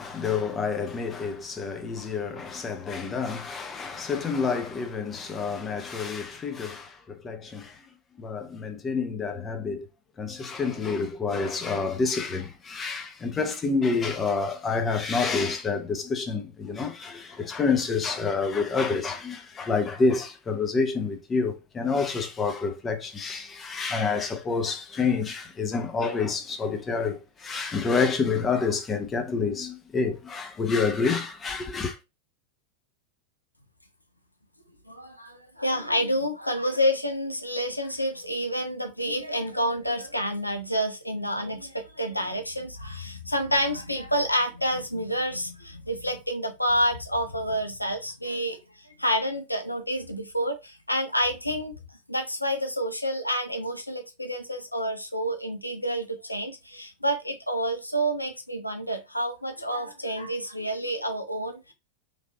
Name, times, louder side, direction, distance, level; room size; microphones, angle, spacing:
voice 1, 0.0-7.8 8.2-9.8 10.2-32.0, left 4 dB, 20° left, 0.5 m, -28 dB
voice 2, 34.9-48.6 49.0-51.7 52.1-61.7, equal, 85° left, 0.5 m, -29 dB
3.2 x 2.5 x 2.2 m
figure-of-eight pair, 90°, 0 cm